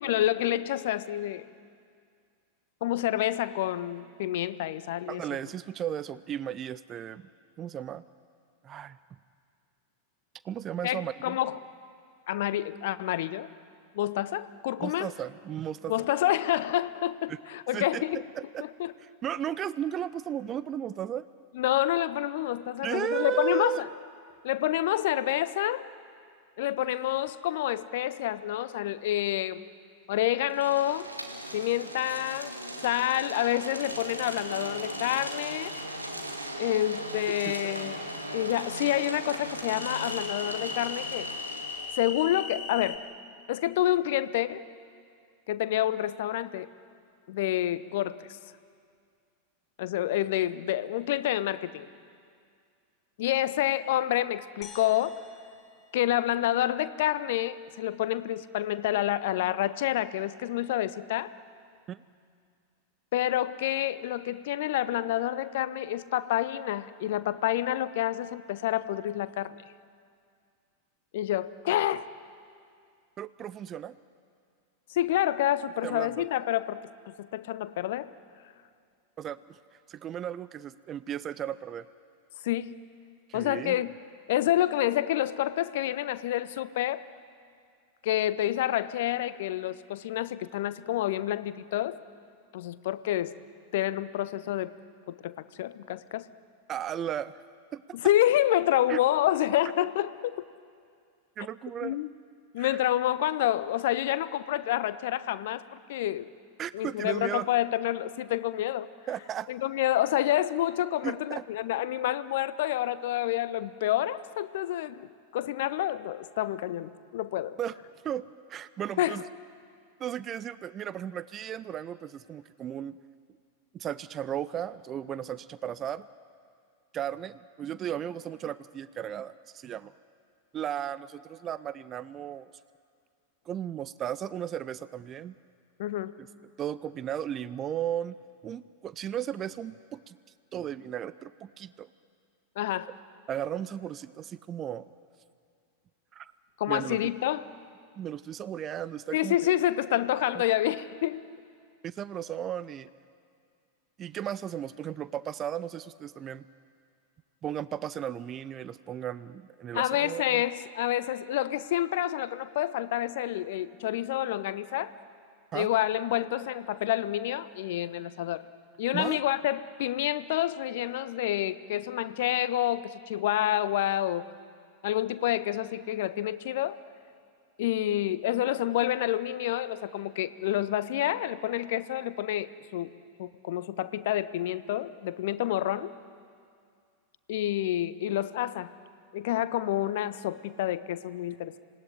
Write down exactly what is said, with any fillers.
Bueno, lo que le echas así de... Como cerveza con pimienta y sal. y eso. Ándale, sí he escuchado de eso. Y, ma- y este, ¿cómo se llama? Ay, ¿cómo se llama eso ¿Qué? amarillo? Como amari- amarillo. ¿Mostaza? ¿Cúrcuma? Mostaza, mostaza. ¿Mostaza? Ok. Sí. No, ¿nunca, nunca le han puesto, mo- no le ponen mostaza? No, no le ponemos mostaza. Nosotros le ¿Qué? ponemos, le ponemos cerveza, le ponemos como especias, ¿no? O sea, eh, orégano, pimienta, sal, a veces le ponen ablandador de carne, ¿Qué es eso? este, y ya, sí hay una cosa que se llama ablandador de carne que, según lo que, a ver, es que tuve un cliente que tenía un restaurante de cortes, o sea, eh, de, de- un cliente de marketing. Y ese hombre me explicó que el ablandador de carne se lo ponen principalmente a la, la- a la arrachera, que ves que es muy suavecita, ¿Mm? pero que lo que tiene el ablandador de carne es papaína, y la papaína lo que hace es empezar a pudrir la carne. Y yo, ¿qué? Pero, pero funciona. Sí, claro, queda súper Estoy hablando. suavecita, pero porque pues, se está echando a perder. O sea, se comen algo que se empieza a echar a perder. Sí. O sea ¿Qué? que eso es lo que me decía que los cortes que vienen así del súper, que te dice arrachera y que los cocinas y que están así como bien blandititos, pues es porque es- tienen un proceso de putrefacción, casi casi. ¡Hala! Sí, me traumó, o sea, ¡Qué locura! me traumó cuando, o sea, yo ya no compro arrachera jamás porque mi ¿Tienes cerebro no miedo? puede tenerlo, sí tengo miedo, tengo miedo, o sea, ya es mucho comerte un ani- animal muerto y ahora todavía lo empeoras antes de cocinarlo, no, está muy cañón, no puedo. Bueno, pues no sé qué decirte. Mira, por ejemplo, aquí en Durango, pues es como que común salchicha roja, o bueno, salchicha para asar, carne. Pues yo te digo, a mí me gusta mucho la costilla cargada, así se llama. La, nosotros la marinamos con mostaza, una cerveza también, Ujú. este, todo combinado, limón, un, si no es cerveza, un poquitito de vinagre, pero poquito. Ajá, Agarra un saborcito así como, como mira, me lo estoy, acidito. me lo estoy saboreando, está Sí, como sí, que sí, se te está antojando, ya vi. muy sabrosón. Y, ¿y qué más hacemos? Por ejemplo, papa asada, no sé si ustedes también pongan papas en aluminio y las pongan en el A asador. veces, a veces, lo que siempre, o sea, lo que no puede faltar es el, el chorizo o longaniza, ¿Ah? igual envueltos en papel aluminio y en el asador. Y un amigo ¿Va? hace pimientos rellenos de queso manchego, queso chihuahua o algún tipo de queso así que gratine chido. Y eso los envuelve en aluminio, o sea, como que los vacía, le pone el queso, le pone su, su- como su tapita de pimiento, de pimiento morrón, y, y los asa. Y queda como una sopita de queso muy interesante.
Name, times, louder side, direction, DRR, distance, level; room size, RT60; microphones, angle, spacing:
voice 1, 0.0-1.5 2.8-5.2 10.8-11.6 12.3-13.5 13.9-15.1 15.9-18.2 18.6-18.9 21.5-23.9 24.4-25.9 26.6-29.7 30.1-31.1 31.5-32.5 32.8-35.8 36.6-38.0 38.3-41.3 41.9-43.0 43.5-44.7 45.5-46.7 47.3-48.3 49.8-51.9 53.2-55.2 55.9-61.3 63.1-69.6 71.1-72.1 74.9-76.8 77.1-78.1 82.4-82.8 83.3-83.9 84.3-87.0 88.0-92.0 92.5-93.4 93.7-94.7 95.1-96.3 97.9-100.4 101.8-102.1 102.5-106.3 106.7-108.9 109.5-117.6 119.0-119.2 135.8-136.1 142.6-142.9 146.6-147.5 149.1-151.2 159.7-164.9 165.5-168.4 168.8-174.3 174.8-176.8 177.6-182.9 183.2-185.9 187.3-188.7 189.1-191.6, left 13 dB, 55° left, 16 dB, 0.8 m, -28 dB
voice 2, 5.1-7.3 7.6-8.0 8.6-9.0 10.4-11.4 14.8-15.9 17.3-17.4 17.7-18.0 18.3-18.6 19.0-21.3 22.8-23.8 37.4-37.8 61.9-62.0 73.2-73.9 75.8-76.2 79.2-79.6 79.9-81.9 83.3-83.8 96.7-97.4 97.7-98.0 98.9-99.0 101.4-102.0 102.6-102.8 106.6-107.5 109.1-109.5 111.0-111.4 117.6-117.8 118.0-119.2 120.0-122.9 123.7-126.1 126.9-129.9 130.5-132.5 133.5-135.3 136.2-136.3 136.6-138.2 138.4-140.2 140.5-141.9 143.3-144.9 146.1-146.3 146.7-147.1 148.0-149.5 151.8-152.9 154.0-156.5 157.4-160.4 165.5-165.7 168.9-169.2, right 10 dB, 30° right, 16 dB, 0.6 m, -35 dB
sound 1, 30.5-42.1, right 1 dB, 85° right, 2.4 m, -38 dB
sound 2, 33.8-35.8 36.8-38.3 39.6-43.0, left 6 dB, 40° left, 2.5 m, -41 dB
sound 3, 54.6-57.1, left 6 dB, 15° left, 3.0 m, -52 dB
26.5 x 18.5 x 9.8 m, 2.2 s
figure-of-eight pair, 90°, 0 cm